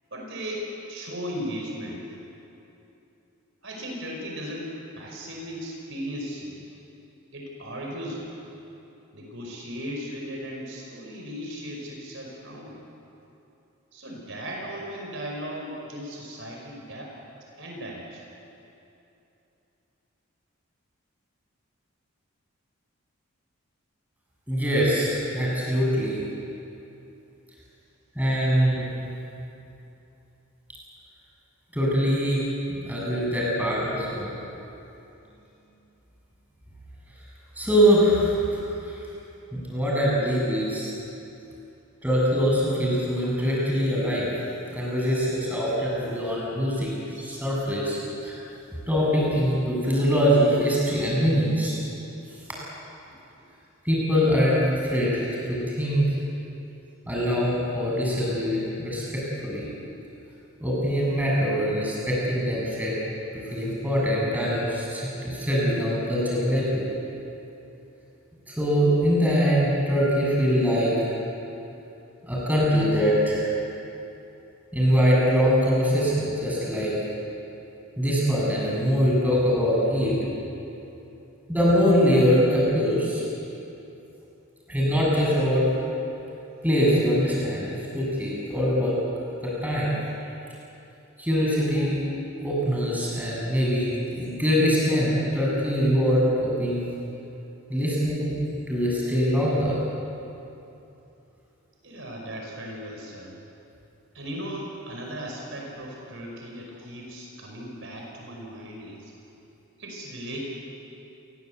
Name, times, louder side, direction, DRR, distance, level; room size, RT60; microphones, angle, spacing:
voice 1, 0.1-2.0 3.6-6.7 7.3-8.4 9.1-12.8 13.9-17.1 17.6-18.2 53.1-53.5 101.8-103.3 104.1-109.1 109.8-110.4, equal, 60° right, -1 dB, 5.4 m, -37 dB
voice 2, 24.5-26.2 28.2-28.8 31.7-32.4 32.8-34.3 37.6-38.9 39.5-40.9 42.0-44.3 44.7-48.3 48.9-51.7 53.8-56.0 57.1-59.7 60.6-62.9 63.3-66.9 68.5-71.1 72.2-73.5 74.7-76.9 78.0-80.1 81.5-83.2 84.7-85.7 86.6-89.0 89.4-89.9 91.2-92.0 92.4-96.9 97.7-98.3 98.7-99.8, equal, 5° right, -5 dB, 7.5 m, -23 dB
28.5 x 23.0 x 8.2 m, 2.9 s
head